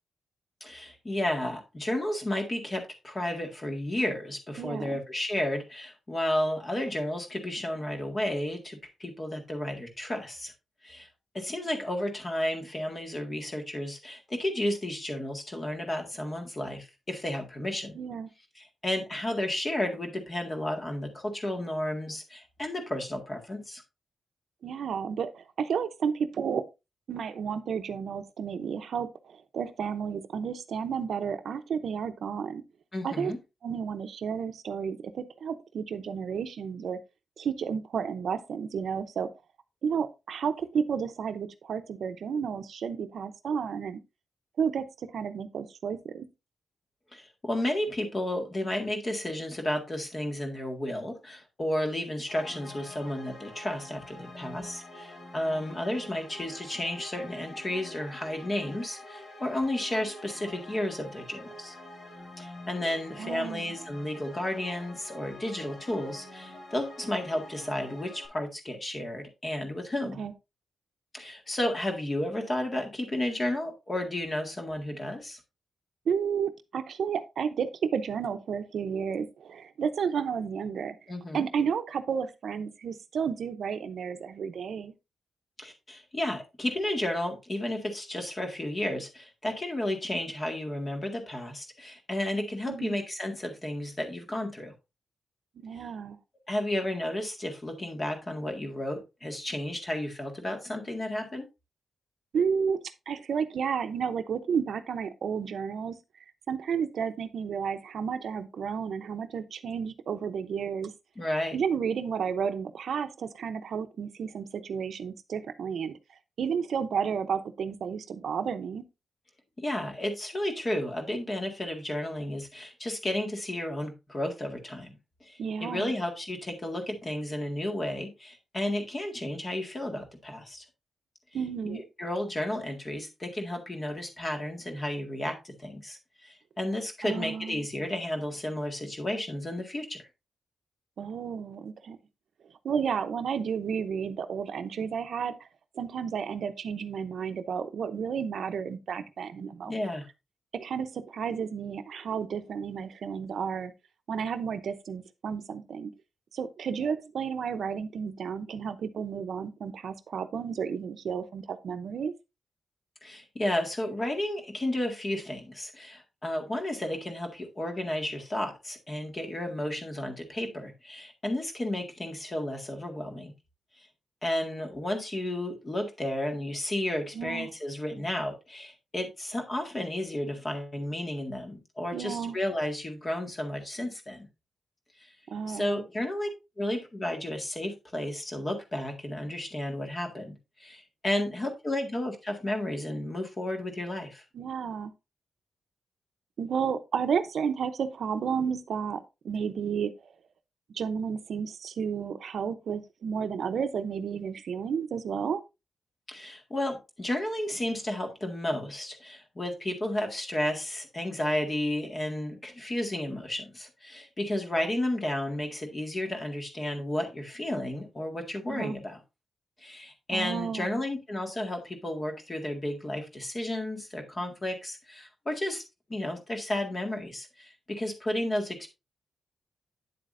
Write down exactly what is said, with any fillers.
Yeah, journals might be kept private for years before they're Yeah. ever shared, while other journals could be shown right away to p- people that the writer trusts. It seems like over time, families or researchers, they could use these journals to learn about someone's life if they have permission. Yeah. And how they're shared would depend a lot on the cultural norms and the personal preference. Yeah, but I feel like some people might want their journals to maybe help their families understand them better after they are gone. Others Hmm. only want to share their stories if it can help future generations or teach important lessons, you know? So, you know, how can people decide which parts of their journals should be passed on and who gets to kind of make those choices? Well, many people, they might make decisions about those things in their will or leave instructions with someone that they trust after they pass. Um, others might choose to change certain entries or hide names or only share specific years of their journals. And then Oh, families and legal guardians or digital tools, those might help decide which parts get shared and with whom. okay. So, have you ever thought about keeping a journal or do you know someone who does? Mm, actually, I did keep a journal for a few years. This was when I was younger. And Hmm. I know a couple of friends who still do write in theirs every day. Yeah, keeping a journal, even if it's just for a few years, that can really change how you remember the past and it can help you Mm, make sense of things that you've gone through. yeah. Have you ever noticed if looking back on what you wrote has changed how you felt about something that happened? Mm, I feel like, yeah, you know, like looking back at my old journals sometimes does make me realize how much I have grown and how much I've changed over the years. Right. Even reading what I wrote in the past has kind of helped me see some situations differently and even feel better about the things that used to bother me. Yeah, it's really true. A big benefit of journaling is just getting to see your own growth over time. It really Yeah. helps you take a look at things in a new way, and it can change how you feel about the past. Hmm. Y- Your old journal entries, they can help you notice patterns in how you react to things. And this could make it Oh. easier to handle similar situations in the future. Oh, okay. Well, yeah, when I do reread the old entries I had, sometimes I end up changing my mind about what really mattered back then in the moment. Yeah. It kind of surprises me how differently my feelings are when I have more distance from something. So, could you explain why writing things down can help people move on from past problems or even heal from tough memories? Yeah. So writing can do a few things. Uh, one is that it can help you organize your thoughts and get your emotions onto paper. And this can make things feel less overwhelming. And once you look there and you see your Yeah, experiences written out, it's often easier to find meaning in them or just yeah. realize you've grown so much since then. So, Oh, journaling really provides you a safe place to look back and understand what happened and help you let go of tough memories and move forward with your life. yeah. Well, are there certain types of problems that maybe journaling seems to help with more than others, like maybe even feelings as well? Well, journaling seems to help the most with people who have stress, anxiety, and confusing emotions because writing them down makes it easier to understand what you're feeling or what you're worrying Uh-huh. about. And Oh, journaling can also help people work through their big life decisions, their conflicts, or just, you know, their sad memories because putting those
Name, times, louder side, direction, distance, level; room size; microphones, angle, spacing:
voice 1, 0.6-10.5 10.8-11.1 11.3-18.0 18.6-23.8 32.9-33.4 47.1-61.8 62.4-70.2 71.1-75.4 81.1-81.5 85.6-94.7 95.7-95.9 96.5-101.5 111.2-111.6 119.6-130.7 131.6-140.0 149.6-150.1 163.0-173.3 173.8-173.9 174.2-184.3 185.0-185.1 185.5-186.3 186.6-194.2 206.1-219.0 219.6-225.6 225.9-228.7, left 1 dB, 25° left, 1.8 m, -32 dB
voice 2, 4.6-4.9 17.9-18.3 24.6-26.6 27.1-32.6 33.0-33.3 33.6-37.0 37.4-39.3 39.8-44.0 44.6-46.3 63.2-63.7 70.2-70.3 76.1-81.0 81.3-84.9 92.7-93.0 95.6-96.2 102.3-106.0 106.5-110.9 111.5-116.0 116.4-118.8 125.4-125.9 131.3-131.8 137.0-137.7 141.0-142.0 142.6-145.5 145.7-149.7 150.5-153.7 154.1-155.9 156.3-162.1 177.1-177.5 181.9-182.4 185.3-185.8 194.3-194.9 196.4-200.1 200.7-205.4 218.5-218.7 220.1-220.8, right 7 dB, 70° right, 0.7 m, -32 dB
sound 1, 52.3-68.3, left 1 dB, 50° left, 4.1 m, -46 dB
9.1 x 7.5 x 2.6 m
wide cardioid pair, 145°, 0 cm